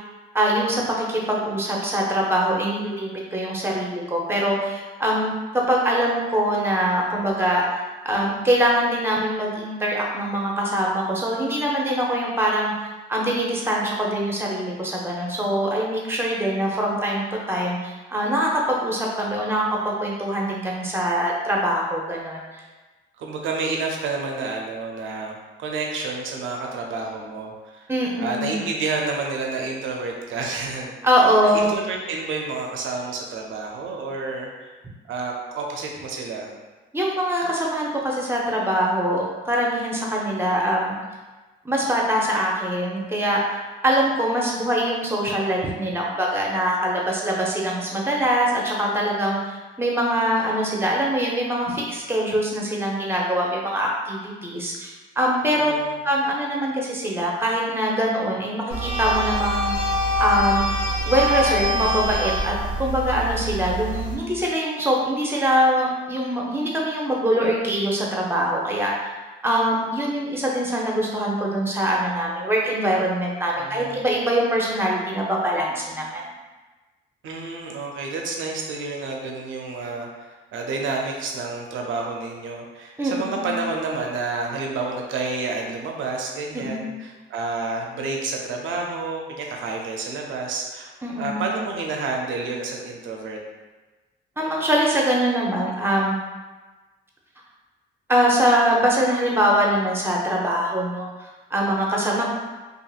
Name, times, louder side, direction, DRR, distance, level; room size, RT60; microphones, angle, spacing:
voice 1, 0.3-7.6 8.0-12.7 13.1-22.4 27.9-28.7 31.0-31.7 36.9-41.0 41.6-43.4 43.8-49.4 49.8-55.7 56.0-59.7 60.2-60.6 61.1-68.9 69.4-76.2 83.0-83.5 86.5-86.9 91.0-91.5 94.4-96.2 98.1-102.2, equal, 10° right, -2 dB, 0.7 m, -23 dB
voice 2, 23.2-27.9 28.2-31.0 31.4-34.7 35.1-36.5 55.5-55.9 73.6-74.0 77.2-90.9 91.2-93.4, right 3 dB, 70° right, 0 dB, 0.5 m, -29 dB
sound 1, 58.7-64.1, equal, 80° left, 0.9 m, -24 dB
2.8 x 2.5 x 2.4 m, 1.2 s
supercardioid pair, 65°, 21 cm